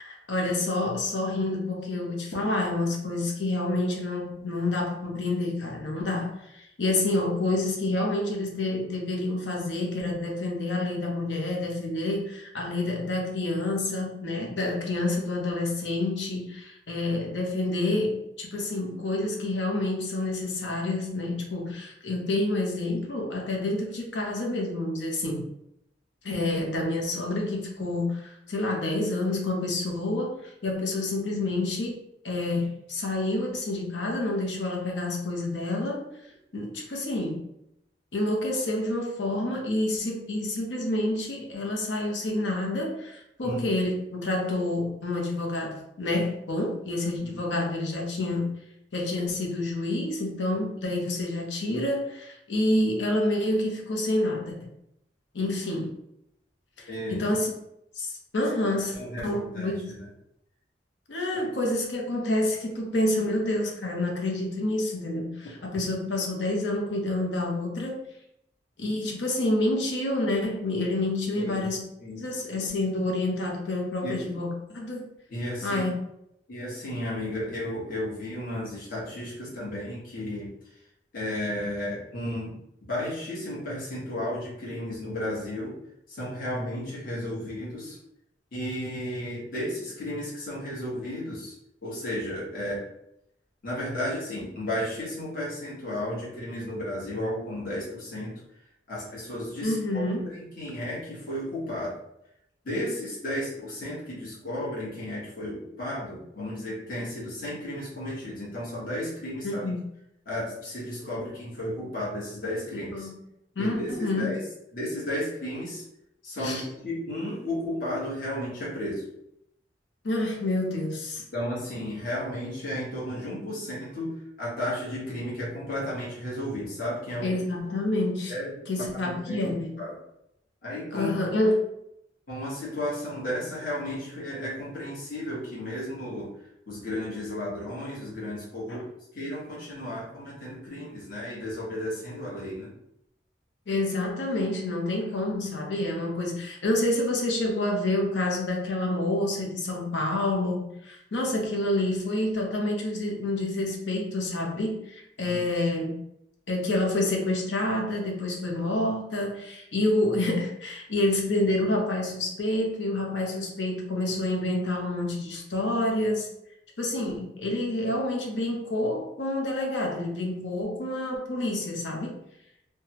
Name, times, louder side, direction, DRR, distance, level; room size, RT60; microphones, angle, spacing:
voice 1, 0.0-25.5 26.2-32.0 32.2-36.1 36.5-37.4 38.1-48.5 48.9-54.7 55.3-56.0 56.8-57.5 58.0-59.0 59.2-59.9 61.1-68.1 68.8-71.8 72.2-75.1 75.6-75.9 99.6-100.2 109.4-109.8 112.9-113.2 113.6-114.4 116.4-116.6 120.0-121.2 127.2-128.3 128.7-129.7 130.9-131.6 138.7-138.8 143.7-156.0 156.5-166.3 166.8-172.2, left 2 dB, 85° left, 0 dB, 0.7 m, -28 dB
voice 2, 56.9-57.2 58.7-60.1 71.3-71.7 72.0-72.6 74.0-74.2 75.3-75.8 76.5-80.8 81.1-82.5 82.9-85.8 86.1-88.0 88.5-92.9 93.6-98.4 98.9-101.9 102.6-109.6 110.2-113.1 113.6-114.4 114.7-115.8 116.2-119.1 121.3-127.4 128.3-130.0 130.6-131.2 132.3-138.9 139.1-142.7 155.2-155.4, left 1 dB, 55° left, -7 dB, 1.3 m, -33 dB
3.3 x 2.2 x 2.9 m, 0.79 s
head